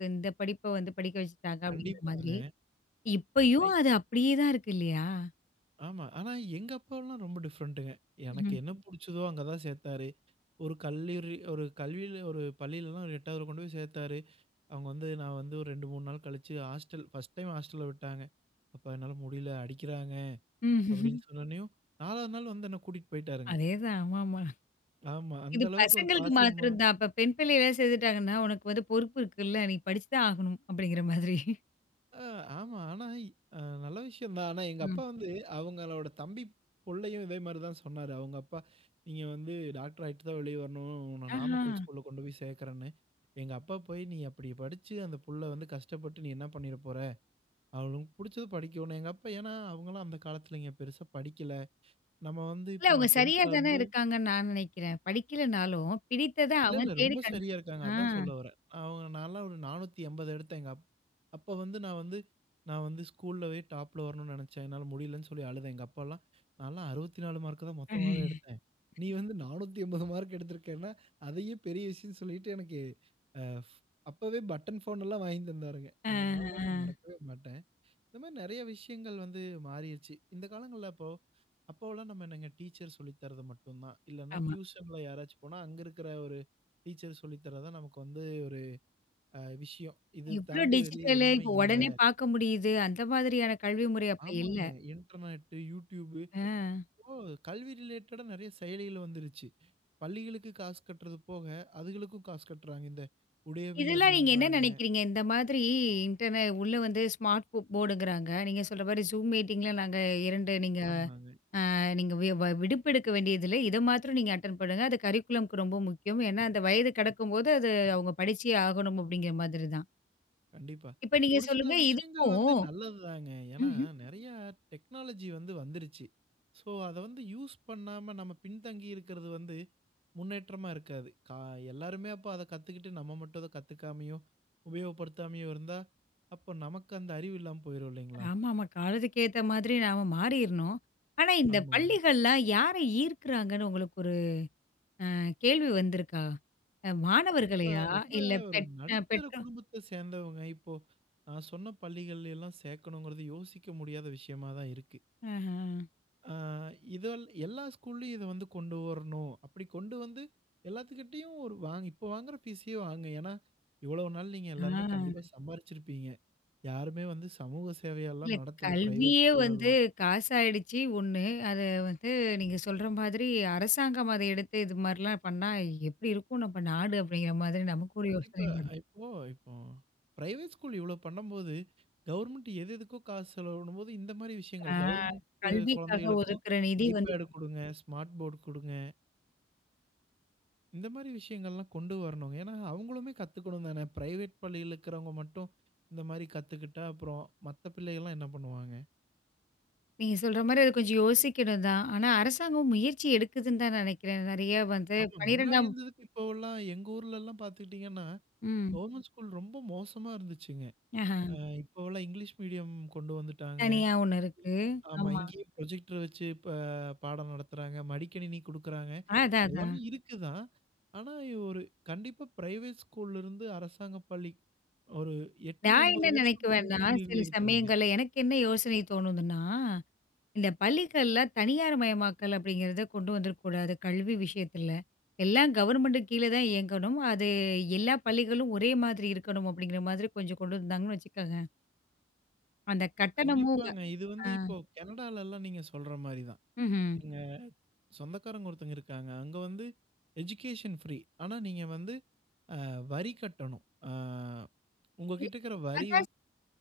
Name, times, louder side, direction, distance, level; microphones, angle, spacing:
voice 1, 0.0-2.4 3.1-5.3 8.3-8.6 20.6-21.2 23.5-24.5 25.5-31.6 34.8-35.0 41.3-41.9 52.8-57.4 57.8-58.3 67.9-68.4 76.0-76.9 84.3-84.6 90.3-94.7 96.3-96.8 103.8-111.1 111.5-119.8 121.1-122.7 123.6-123.9 138.2-140.8 141.2-144.5 145.0-146.4 146.8-149.4 155.2-155.9 164.6-165.2 168.2-178.7 184.7-185.1 185.4-187.1 200.0-205.7 208.4-208.8 210.9-211.4 213.6-215.3 219.1-219.8 225.6-229.8 230.4-234.8 235.2-241.5 242.7-243.7 244.2-244.5 246.6-247.0 255.2-255.3 255.8-256.1, left 4 dB, 45° left, 0.6 m, -29 dB
voice 2, 1.7-2.5 3.6-3.7 5.8-10.1 10.6-14.4 14.7-18.3 18.8-20.4 20.9-21.7 22.0-23.6 25.0-26.8 32.1-36.5 36.9-43.0 43.4-47.2 47.7-51.9 52.2-53.9 56.7-60.8 61.3-62.3 62.7-66.2 66.6-68.6 69.0-72.9 73.3-73.8 74.1-77.6 78.1-81.2 81.8-86.5 86.9-88.8 89.3-92.0 94.2-96.3 97.0-99.7 100.0-103.1 103.5-104.8 110.8-111.4 120.5-120.9 121.3-126.1 126.5-129.7 130.1-134.3 134.6-135.9 136.3-138.3 141.5-142.0 147.6-150.8 151.3-155.0 156.2-160.3 160.6-163.4 163.8-166.2 166.6-169.7 178.1-179.8 180.2-181.7 182.1-186.4 186.8-188.9 190.7-195.5 195.9-198.9 205.0-208.2 208.7-210.7 211.3-213.8 214.4-214.5 214.8-219.0 219.5-220.5 220.9-224.4 224.9-226.3 226.6-227.7 243.2-246.4 247.0-247.5 247.9-249.7 250.2-252.0 252.5-254.5 255.0-256.1, right 1 dB, 35° right, 1.2 m, -41 dB
head